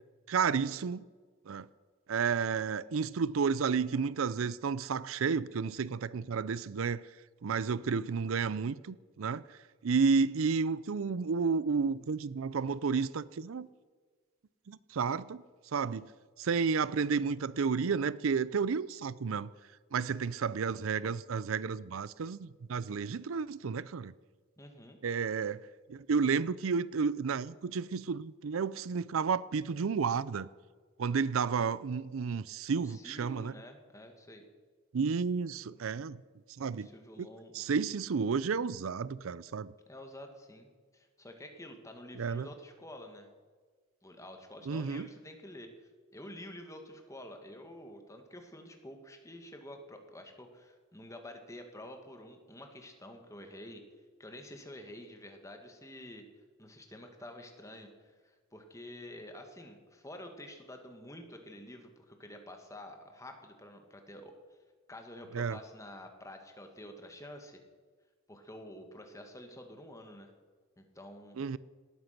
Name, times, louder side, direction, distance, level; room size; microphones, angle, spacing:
voice 1, 0.3-1.0 1.5-1.7 2.1-7.0 7.4-9.4 9.8-13.7 14.7-15.4 15.7-16.1 16.4-19.5 19.9-24.1 25.0-25.6 25.9-30.5 31.0-33.5 34.9-36.2 36.6-36.9 37.2-37.3 37.5-39.7 42.2-42.5 44.7-45.1 65.3-65.6 71.4-71.6, right 5 dB, 75° right, 0.5 m, -31 dB
voice 2, 24.6-25.0 32.7-34.5 36.7-37.7 39.9-43.3 44.0-53.8 54.2-56.2 56.6-58.1 58.5-64.3 64.9-67.6 68.3-70.3 70.8-71.4, left 1 dB, 15° left, 2.0 m, -49 dB
18.0 x 13.0 x 5.9 m
head